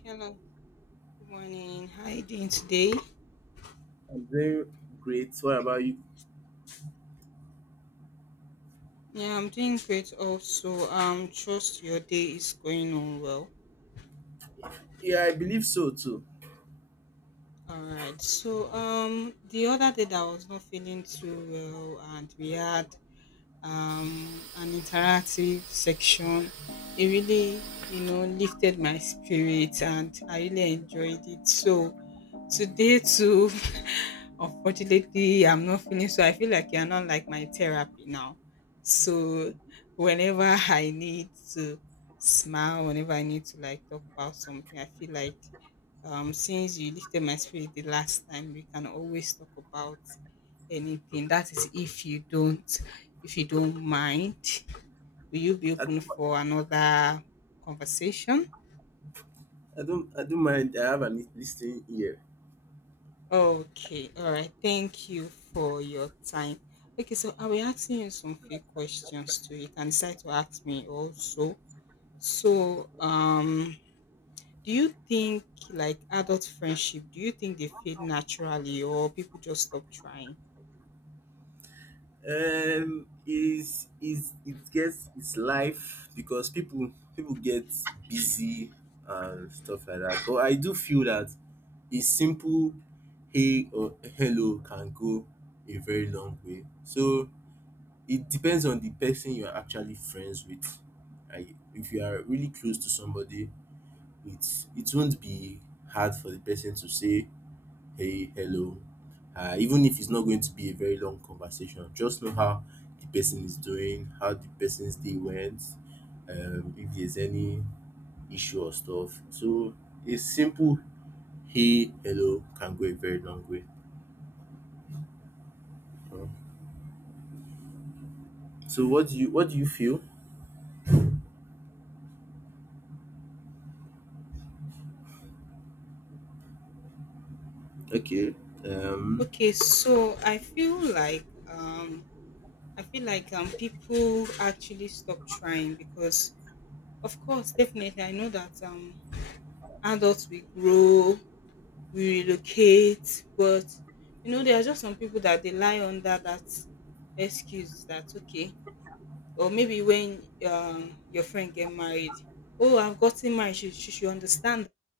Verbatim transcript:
Hello, good morning. How are you doing today? I'm doing great. What about you? Yeah, I'm doing great also. Um, trust your day is going on well. Yeah, I believe so too. All right. So, um, the other day that I was not feeling too well, and we had um an interactive section. It really, you know, lifted my spirit, and I really enjoyed it. So today too, unfortunately, I'm not feeling so. I feel like you're not like my therapy now. So whenever I need to smile, whenever I need to like talk about something, I feel like um since you lifted my spirit the last time, we can always talk about anything. That is if you don't if you don't mind. Will you be I open don't, for another conversation? I don't, I don't mind. I have a lis- listening ear. Okay, all right. Thank you for your time. Okay, so I will asking you some few questions too. You can decide to ask me also. So, um, do you think like adult friendship, do you think they fade naturally or people just stop trying? Um, is is it gets its life because people people get busy and stuff like that. But I do feel that a simple hey or hello can go a very long way. So it depends on the person you are actually friends with. I, if you are really close to somebody, it it won't be hard for the person to say hey, hello. Uh, even if it's not going to be a very long conversation, just know how the person is doing, how the person's day went, um, if there's any issue or stuff. So a simple hey, hello can go a very long way. Uh, So what do you what do you feel? Okay. Um. Okay, so I feel like um I feel like um people actually stop trying because of course definitely I know that um adults will grow, we relocate, but you know there are just some people that they lie under that excuse that okay, or maybe when um your friend get married, oh I've gotten married, she, she should understand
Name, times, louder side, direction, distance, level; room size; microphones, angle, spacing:
voice 1, 1.3-3.1 3.6-3.7 9.1-13.5 17.7-22.9 23.6-26.5 27.0-27.6 27.9-31.9 32.5-38.3 38.9-39.5 40.0-41.8 42.2-45.3 46.0-49.3 49.7-50.0 50.7-54.8 55.3-57.2 57.7-58.5 63.3-66.6 67.1-71.5 72.2-73.8 74.7-75.4 75.7-80.3 139.4-141.2 141.5-142.0 142.8-146.3 147.0-149.4 149.8-151.2 151.9-153.6 154.2-156.4 157.2-158.0 158.3-158.5 159.4-162.1 162.6-164.7, left 6 dB, 60° left, 0.4 m, -27 dB
voice 2, 4.1-4.6 5.1-6.0 14.6-14.8 15.0-16.2 18.0-18.1 28.4-28.5 55.8-55.9 59.8-62.1 82.2-83.7 84.0-84.9 85.3-85.7 86.3-86.9 87.2-87.6 88.1-88.7 89.1-91.3 91.9-92.7 93.3-95.2 95.7-96.6 97.0-97.3 98.1-100.7 101.3-101.4 101.8-103.5 104.4-105.6 105.9-107.2 108.0-108.8 109.4-111.2 111.4-111.5 111.8-112.6 113.1-115.6 116.3-117.7 118.3-119.1 119.4-119.7 120.1-120.8 121.5-123.6 124.9-125.0 126.1-126.3 128.7-130.0 130.9-131.2 134.6-134.9 137.9-138.3 138.6-139.3 162.1-162.2, right 2 dB, 15° right, 0.3 m, -29 dB
sound 1, 23.9-29.3, right 8 dB, 85° right, 0.5 m, -45 dB
sound 2, 26.7-38.0, left 2 dB, 90° left, 0.8 m, -45 dB
4.6 x 3.2 x 2.2 m
head